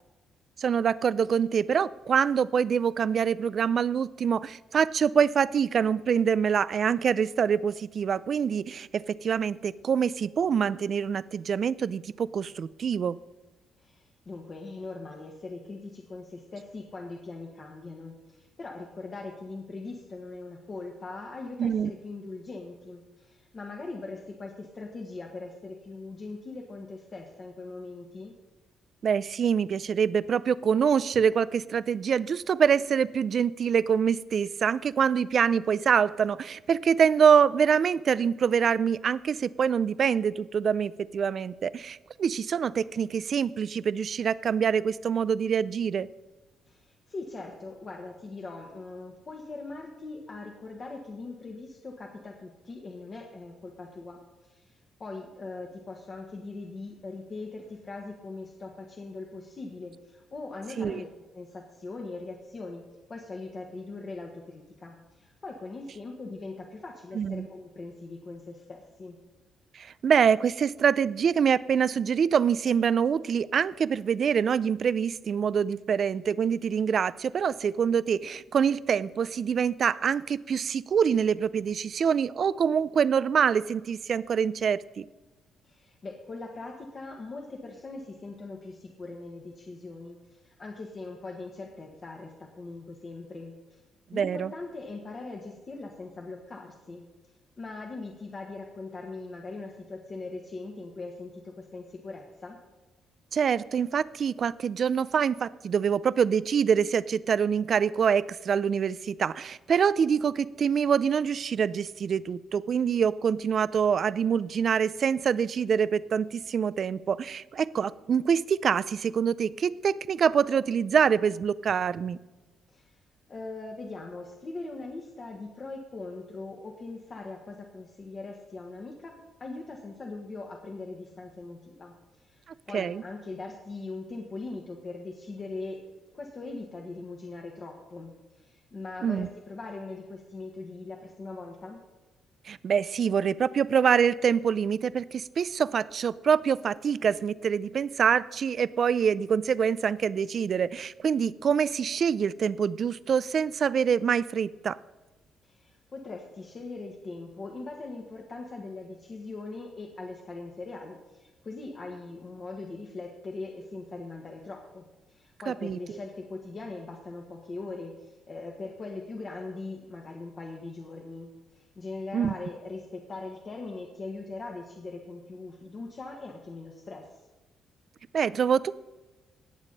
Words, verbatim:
Sono d'accordo con te, però quando poi devo cambiare programma all'ultimo faccio poi fatica a non prendermela e anche a restare positiva. Quindi effettivamente come si può mantenere un atteggiamento di tipo costruttivo? Dunque, è normale essere critici con se stessi quando i piani cambiano, però ricordare che l'imprevisto non è una colpa aiuta a essere più indulgenti. Ma magari vorresti qualche strategia per essere più gentile con te stessa in quei momenti? Beh, sì, mi piacerebbe proprio conoscere qualche strategia giusto per essere più gentile con me stessa, anche quando i piani poi saltano, perché tendo veramente a rimproverarmi, anche se poi non dipende tutto da me effettivamente. Quindi ci sono tecniche semplici per riuscire a cambiare questo modo di reagire? Sì, certo, guarda, ti dirò, mm, puoi fermarti a ricordare che l'imprevisto capita a tutti e non è eh, colpa tua. Poi eh, ti posso anche dire di ripeterti frasi come sto facendo il possibile o annotare le Sì. tue sensazioni e reazioni. Questo aiuta a ridurre l'autocritica. Poi con il tempo diventa più facile essere Mm. comprensivi con se stessi. Beh, queste strategie che mi hai appena suggerito mi sembrano utili anche per vedere, no, gli imprevisti in modo differente, quindi ti ringrazio. Però secondo te con il tempo si diventa anche più sicuri nelle proprie decisioni o comunque è normale sentirsi ancora incerti? Beh, con la pratica molte persone si sentono più sicure nelle decisioni, anche se un po' di incertezza resta comunque sempre. Vero? L'importante è imparare a gestirla senza bloccarsi. Ma dimmi, ti va di raccontarmi magari una situazione recente in cui hai sentito questa insicurezza? Certo, infatti qualche giorno fa, infatti dovevo proprio decidere se accettare un incarico extra all'università, però ti dico che temevo di non riuscire a gestire tutto, quindi ho continuato a rimurginare senza decidere per tantissimo tempo. Ecco, a- in questi casi, secondo te, che tecnica potrei utilizzare per sbloccarmi? Eh, vediamo, scrivere una lista di pro e contro o pensare a cosa consiglieresti a un'amica aiuta senza dubbio a prendere distanza emotiva. Ok. Poi anche darsi un tempo limite per decidere, questo evita di rimuginare troppo. Ma Mm. vorresti provare uno di questi metodi la prossima volta? Beh sì, vorrei proprio provare il tempo limite perché spesso faccio proprio fatica a smettere di pensarci e poi eh, di conseguenza anche a decidere. Quindi come si sceglie il tempo giusto senza avere mai fretta? Potresti scegliere il tempo in base all'importanza della decisione e alle scadenze reali, così hai un modo di riflettere senza rimandare troppo. Poi per le Capito. scelte quotidiane bastano poche ore, eh, per quelle più grandi magari un paio di giorni. In Mm. generale, rispettare il termine ti aiuterà a decidere con più fiducia e anche meno stress. Beh, trovo tu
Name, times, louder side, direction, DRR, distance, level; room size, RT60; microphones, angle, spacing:
voice 1, 0.6-13.2 21.6-21.9 29.0-46.1 60.8-61.0 67.1-67.5 69.7-85.1 94.1-94.5 103.3-122.2 132.7-133.0 139.0-139.3 142.5-154.8 165.5-165.8 172.1-172.3 178.1-178.7, right 7 dB, 55° right, 18 dB, 0.4 m, -25 dB
voice 2, 13.8-28.3 46.7-61.1 61.3-62.8 63.1-69.2 85.6-93.8 94.1-97.1 97.6-102.6 122.7-123.0 123.3-135.8 136.1-138.1 138.4-141.8 155.4-177.1, left 3 dB, 40° left, 0 dB, 1.6 m, -41 dB
18.5 x 7.2 x 4.1 m, 1.2 s
cardioid pair, 90°, 0 cm